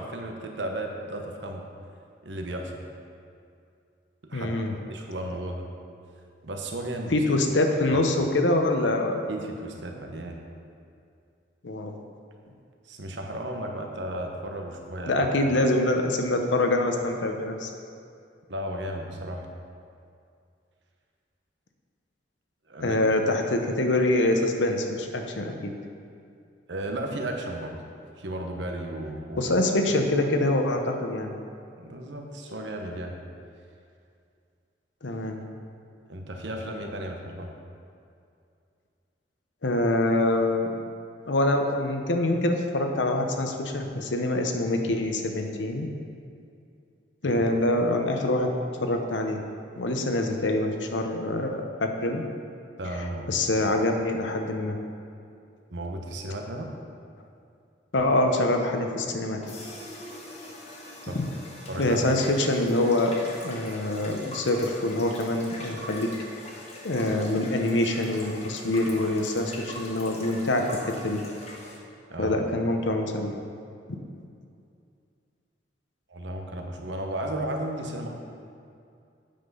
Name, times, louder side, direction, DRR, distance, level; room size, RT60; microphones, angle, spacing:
voice 1, 0.0-1.6 2.2-2.8 4.2-4.6 4.9-5.7 6.4-7.2 7.9-8.0 9.3-10.4 12.9-15.3 18.5-19.5 22.7-23.0 26.7-27.8 28.2-29.5 31.8-33.1 36.1-37.5 47.2-47.4 52.8-53.3 55.7-56.7 61.1-61.2 61.7-62.1 72.1-72.4 76.1-78.1, right 1 dB, 75° right, 2 dB, 1.0 m, -34 dB
voice 2, 4.3-4.7 7.1-9.2 11.6-11.9 15.0-17.7 22.8-25.7 29.4-31.3 35.0-35.4 39.6-40.7 41.2-45.9 47.2-48.5 48.8-49.4 49.8-52.2 52.9-54.8 57.9-59.4 61.1-61.3 61.8-63.2 63.4-66.1 66.8-71.2 72.2-73.4, left 1 dB, 80° left, 4 dB, 0.9 m, -25 dB
sound 1, 59.4-71.8, left 1 dB, 35° left, 1.4 m, -42 dB
8.6 x 5.8 x 5.5 m, 2.4 s
head